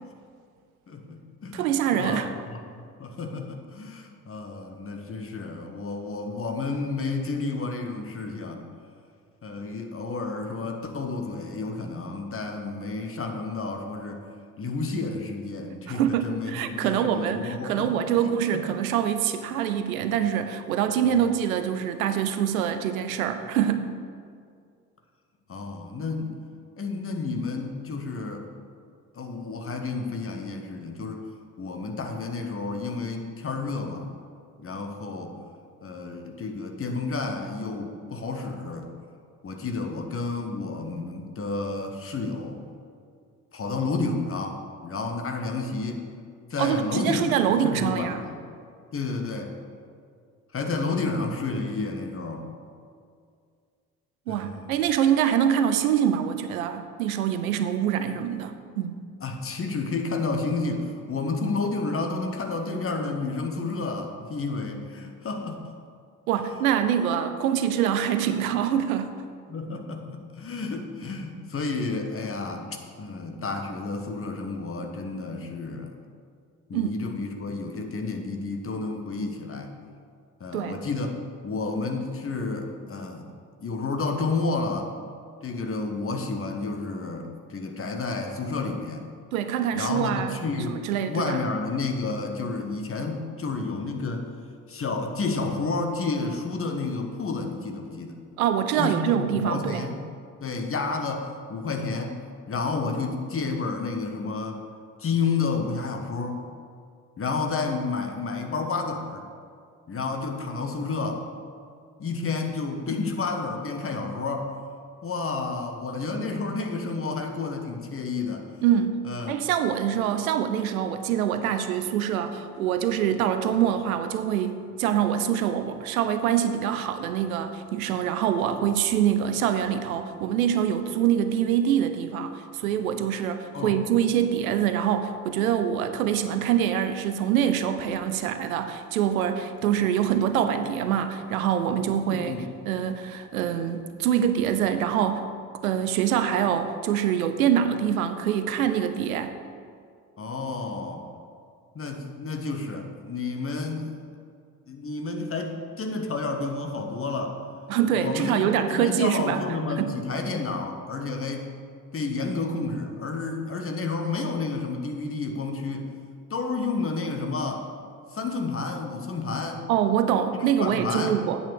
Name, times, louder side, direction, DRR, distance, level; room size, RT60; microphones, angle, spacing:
voice 1, 0.9-8.7 9.4-14.2 14.6-17.9 18.2-18.7 21.0-21.2 25.5-26.4 26.8-28.5 29.1-31.2 31.6-34.1 34.6-35.4 35.8-38.9 39.4-42.6 43.5-46.0 46.5-48.4 48.9-49.6 50.5-52.5 54.3-54.6 59.2-65.7 69.5-75.9 76.7-79.7 80.4-83.3 83.6-84.9 85.4-89.0 89.7-94.3 94.7-98.1 98.8-100.0 100.4-102.1 102.5-104.6 105.0-106.4 107.2-109.2 109.9-111.2 112.0-114.5 115.0-118.5 119.0-119.4 133.5-133.8 142.1-142.5 150.2-151.1 151.7-153.9 154.7-157.4 157.9-161.5 161.9-165.9 166.3-167.7 168.1-169.7 170.3-171.2, left 3 dB, 30° left, 4 dB, 1.3 m, -31 dB
voice 2, 1.5-2.3 15.9-23.9 46.6-48.2 54.3-59.0 66.3-69.1 76.7-76.9 80.5-80.8 89.3-90.4 90.7-91.4 98.4-99.8 118.6-145.2 145.5-149.3 157.7-159.4 159.8-160.0 169.7-171.4, right 9 dB, 70° right, 9 dB, 0.6 m, -25 dB
8.9 x 5.6 x 6.8 m, 2.2 s
figure-of-eight pair, 50°, 44 cm